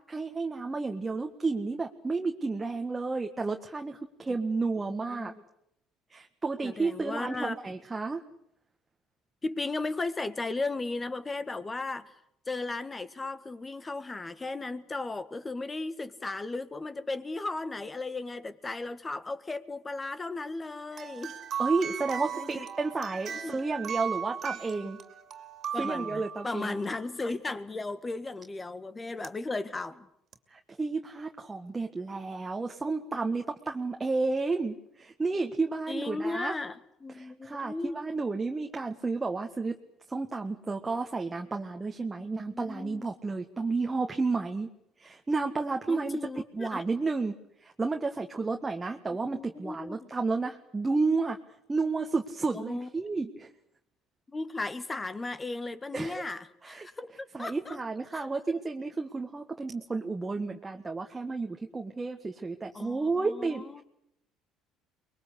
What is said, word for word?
ให้ ให้น้ำมาอย่างเดียว แล้วกลิ่นนี่แบบไม่มีกลิ่นแรงเลย แต่รสชาตินี่คือเค็มนัวมาก ปกตแิพี่ซื้อสดงว่รา ้านแถวไหนคะ? พี่ปิ๊งก็ไม่ค่อยใส่ใจเรื่องนี้นะ ประเภทแบบว่าเจอร้านไหนชอบคือวิ่งเข้าหาแค่นั้นจบ ก็คือไม่ได้ศึกษาลึกว่ามันจะเป็นยี่ห้อไหนอะไรยังไง แต่ใจเราชอบ โอเค ปูปลาร้าเท่านั้นเลย เฮ้ย แสดงว่าคุณปิ๊งเป็นสายซื้ออย่างเดียว หรือว่าตำเอง? ซปื้ออยมอ่างเดียนว ัห้น ปรหรือตำเะอง? มาณนั้น ซื้ออย่างเดียว ซื้ออย่างเดียว ประเภทแบบไม่เคยทำ พี่พลาดของเด็ดแล้ว ส้มตำนี่ต้องตำเอง นี่ที่บ้าจรนหินูงนอะ ะ อืค่ะ ที่บ้านหนูม นี่มีการซื้อแบบว่าซื้อส้มตำ แล้วก็ใส่น้ำปลาร้าด้วยใช่ไหม น้ำปลาร้านี่บอกเลยต้องยี่ห้อพี่ไม้ น้ำปลาร้าพอี่๋อ จรไม้มันิจะงอติดหวานะ? นิดหนึ่ง แล้วมันจะใส่ชูรสหน่อยนะ แต่ว่ามันติดหวาน แล้วตำแล้วนะ นัว นัวสุด ๆ เลยพอ๋อ ี่ นี่ขาอีสานมาเองเลยเปล่าเนี่ย? สายอีสานค่ะ เพราะจริง ๆ นี่คือคุณพ่อก็เป็นคนอุบลเหมือนกัน แต่ว่าแค่มาอยู่ที่กรุงเทพเฉย ๆ แต่ อ๋โอ๊ย ติด อ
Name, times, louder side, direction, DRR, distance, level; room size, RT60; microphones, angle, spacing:
voice 1, 0.1-5.3 6.1-8.2 21.6-25.0 25.8-26.8 30.5-36.6 37.2-39.8 40.1-44.7 45.0-46.2 46.5-47.4 47.6-51.4 51.7-53.5 55.9-56.3 56.6-56.9 57.3-63.8, right 3 dB, 20° right, 4 dB, 1.8 m, -31 dB
voice 2, 5.1-5.4 6.6-7.6 9.4-12.1 12.5-21.3 22.3-22.7 23.4-23.6 25.7-30.1 35.9-37.9 42.2-43.1 45.9-46.8 49.3-50.1 52.5-52.9 54.3-57.8 58.1-58.3 62.7-63.8, left 3 dB, 25° left, 13 dB, 1.8 m, -36 dB
sound 1, 20.9-26.9 29.2-29.3 30.3-30.4, right 8 dB, 50° right, 2.7 m, -37 dB
24.5 x 21.5 x 8.3 m, 0.76 s
supercardioid pair, 70°, 0 cm